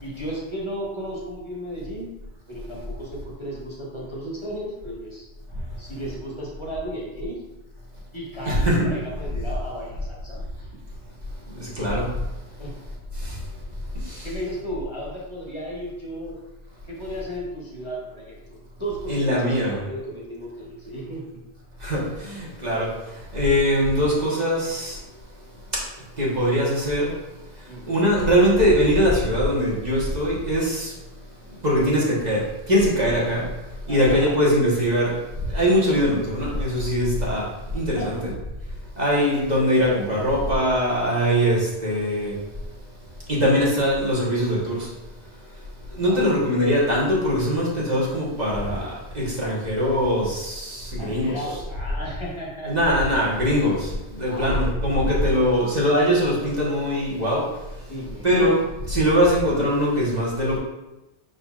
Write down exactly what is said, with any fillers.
Y yo es que no conozco muy bien Medellín, pero tampoco sé por qué les gustan tanto los extranjeros, pero pues si les gusta es por algo y hay que ir. Y cada vez que aprender a bailar salsa. Es claro. ¿Qué me dices tú? ¿A dónde podría ir yo? ¿Qué podría hacer en tu ciudad, por ejemplo? Dos cosas. En la mía. Que me tengo que decir. Claro. Eh, dos cosas que podrías hacer. Una, realmente venir a la ciudad donde yo estoy es porque tienes que caer. Tienes que caer acá y de acá ya puedes investigar. Hay mucha vida nocturna, eso sí está interesante. Hay donde ir a comprar ropa, hay este. Y también están los servicios de tours. No te los recomendaría tanto porque son más pensados como para extranjeros gringos. Nada, nada, gringos, de plano. Como que te lo, se lo dan, ellos se los pintan muy guau. Pero si logras encontrar uno que es más de lo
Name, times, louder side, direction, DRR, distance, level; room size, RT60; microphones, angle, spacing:
voice 1, 0.0-2.1 2.5-5.3 5.8-7.4 8.1-10.7 12.6-12.7 14.2-16.4 16.8-21.2 27.7-28.1 33.9-34.4 38.0-38.1 46.0-46.8 51.0-52.7 54.3-54.8 57.9-58.4, equal, 30° left, -5 dB, 1.1 m, -34 dB
voice 2, 8.5-8.9 11.5-12.1 13.1-13.4 14.0-14.3 19.1-19.8 21.8-25.0 26.2-27.1 27.9-30.9 31.6-33.4 33.9-35.1 35.5-37.5 37.7-38.3 39.0-42.4 43.3-44.9 45.9-51.4 52.6-57.5 58.2-60.6, equal, 40° right, -5 dB, 1.3 m, -22 dB
5.4 x 4.0 x 2.4 m, 1.0 s
omnidirectional pair, 1.1 m